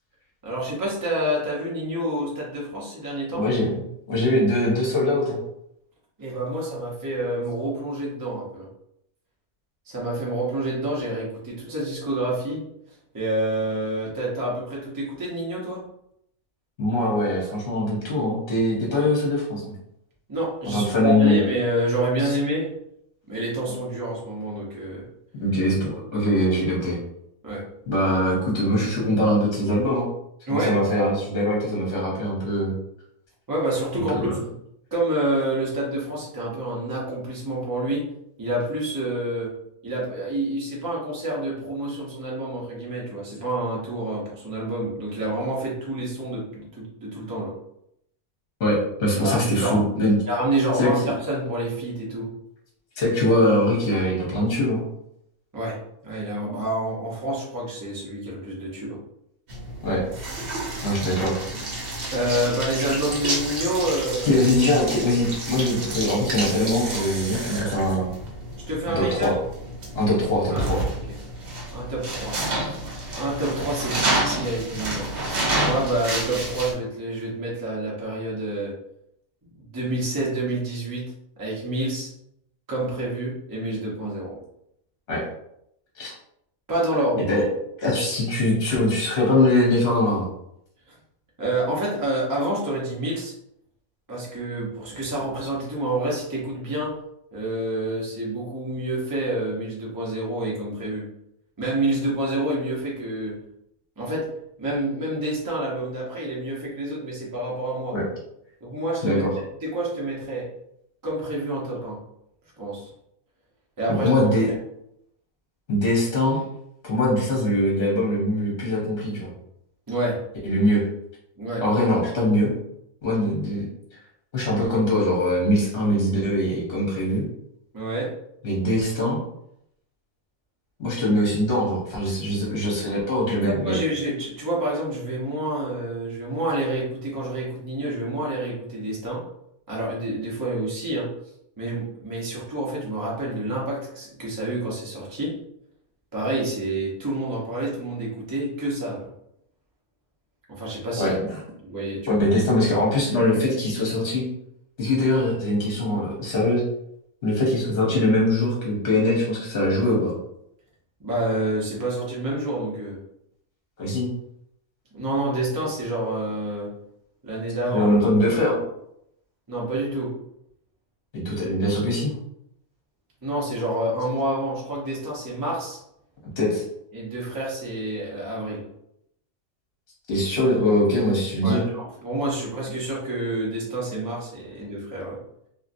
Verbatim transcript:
Alors, je sais pas si t'as as vu Nino au Stade de France ces derniers Moi, temps. j'ai moi, j'ai vu deux, deux sold out, hein. Et bah moi, ça m'a fait euh, me replonger dedans un peu. Ça m'a fait me replonger dedans. J'ai réécouté toute sa discographie. Et euh, t'as, t'as à peu près tout écouté de Nino, toi? Moi, ouais, franchement, un peu de tout, hein. T'es t'es pas allé au Stade de France, hein, Non, en j'y tant que suis fan pas de allé, Nino. mais euh, j'aurais bien aimé. Mais les temps sont durs en ce moment, donc euh, Ok, c'est pour- ok, je suis capté. ouais. Bah écoute, moi je suis chaud qu'on parle un peu de ces albums, hein. Parce que moi ça Ouais, m'a fait, je suis d'accord avec toi, ça m'a fait rappeler un peu, ouais, bah surtout un qu'en plus, peu. comme euh, le Stade de France était un peu un accomplissement pour lui, il a plus, euh, il a, il, il- c'est pas un concert de promotion de son album entre guillemets, tu vois, c'est pas un tour euh, pour son album, donc il a vraiment fait tous les sons de, de tout, de tout le temps, genre. Ouais, bah, c'est Il pour a ça que ramené c'était fou. genre, Mais il a ramené genre c'est vrai vingt que, personnes pour les feats et tout. c'est vrai que tu vois, en vrai qu'il a, il a plein de tubes, hein. Ouais, ouais, il a- bah, en, en France, je crois que c'est celui qui a le plus de tubes, hein. Ouais, non, je suis d'accord. Euh, bah, les albums de Nino, euh, Vas-y, tiens, ok, vas-y. Moi, je- en fait, il y en a tellement que je vais faire un, je te fais un un top recap. trois. Un top trois, un top Ah, trois. ok. Un top trois. Un top trois, c'est difficile avec Nino. Moi, bah, le top trois, je vais te, je vais te mettre la, la période euh, deux mille seize deux mille dix-huit avec Mills, comme prévu, et Mills deux point zéro. Ouais. Pas dans Et l'ordre. t'as- ah, tu, si tu, tu, tu serais pas de les, les faire dans l'ordre. Euh, en fait, euh, avant, je t'aurais dit Mills, parce que pour ce que ça représente et tout, mais en vrai, si t'écoutes bien, euh, c'est beaucoup mieux fait, euh, Mills deux point zéro et comme prévu. Même Mills deux point zéro est mieux fait que. En fait, même, même Destin, l'album d'après, il est mieux fait que les autres, mais c'est par rapport à moi. Ouais, Donc moi, je te d'accord. mettrais, tu sais quoi, je te mettrais comme prévu en top un, je pense. Et Pour après, je moi, des, descendrai. Destin, pour moi, Destin, c'est le- l'album le, le plus accompli, tu vois. Ouais, Et le mieux. ouais, En vrai, non, c'est pas le mieux. Moi, de- de- moi, je suis un peu comme toi, genre euh, Mills un, Mills deux et comme prévu. ouais. Mais Destin, moi, je te le mets aussi dedans, genre. Enfin, je, je, je saurais pas où te le Moi, mettre, moi, mais j'ai, j'ai- tu tu vois, par exemple, je vais moins, euh, je vais moins aller réécouter, quand je réécoute Nino, je vais moins aller réécouter Destin. Alors, des, des fois aussi, hein. Mais, mais surtout, en fait, je me rappelle de l'impact que c- que ça a eu quand c'est sorti. Pareil, c'est tout le monde en parlait, tout le monde écoutait, que ça, genre. Enfin, je sais pas si ouais. tu voyais, tu Ouais, vois. mais Destin, parce qu'en plus, dans le fait qu'il soit sorti. Est-ce que d'ailleurs, c'est une question euh, sérieuse? Le fait qu'il soit sorti le même jour que P N L, je pense que ça a joué ou pas? Bah, euh, c'est pas sorti le même jour, donc. euh, Ah, si. Non, non, Destin, c'est genre euh, l'année Mais en d'avant. même temps que deux frères, hein. Non, pas du tout. Et tout, bien sûr que si. Non, c'est genre euh, un mois avant. Je crois que Destin, c'est mars Peut-être. et Deux Frères, c'est euh, avril. T'es sûr? Ouais, ok, moi, si tu le Ouais. dis. Alors, pour moi, je suis presque sûr que Destin, c'est mars et, et Deux Frères, ouais.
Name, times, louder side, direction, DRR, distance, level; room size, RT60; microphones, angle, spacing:
voice 1, 0.4-3.5 6.2-8.7 9.9-12.6 13.1-15.8 20.3-22.7 23.3-25.1 27.4-27.6 30.5-30.8 33.5-34.3 34.9-38.1 38.4-39.5 39.8-47.5 49.2-49.8 50.3-52.3 55.5-55.8 56.0-59.0 60.6-60.9 62.1-64.3 68.7-69.3 70.5-70.7 71.7-75.1 75.6-78.7 79.6-81.1 81.4-82.1 82.7-84.4 86.7-87.3 90.9-91.0 91.4-93.3 94.1-97.0 97.3-101.1 101.6-103.4 104.0-104.3 104.6-108.0 108.6-109.2 109.6-110.5 111.0-112.0 112.6-112.9 113.8-114.1 119.9-120.2 121.4-121.6 127.7-128.1 133.5-139.2 139.7-141.1 141.6-145.4 146.1-149.1 150.5-151.2 151.6-152.2 161.0-163.0 164.9-166.7 167.2-167.9 169.5-170.1 173.2-175.8 176.9-178.6 181.4-185.2, right 1 dB, 25° right, -5 dB, 0.4 m, -28 dB
voice 2, 3.4-3.8 4.1-5.4 16.8-19.6 20.7-21.4 25.3-27.0 27.9-30.1 30.5-32.7 33.9-34.3 48.6-50.2 50.8-50.9 53.0-54.8 59.8-60.0 60.8-61.4 64.3-68.1 69.0-69.4 69.9-70.8 85.1-85.3 86.0-86.1 87.3-87.4 87.8-90.3 107.9-108.0 109.0-109.3 114.0-114.5 115.7-116.4 116.8-119.3 120.4-120.8 121.6-122.5 123.0-124.0 124.3-127.3 128.4-129.2 130.8-133.8 151.0-151.3 152.1-154.2 154.8-156.6 157.2-160.1 163.8-164.1 167.7-168.6 171.1-172.1 176.4-176.6 180.1-181.7, left 1 dB, 50° left, -3 dB, 1.0 m, -22 dB
sound 1, 59.5-76.7, right 1 dB, 55° right, 0.9 m, -30 dB
3.0 x 2.5 x 2.5 m, 0.76 s
omnidirectional pair, 1.6 m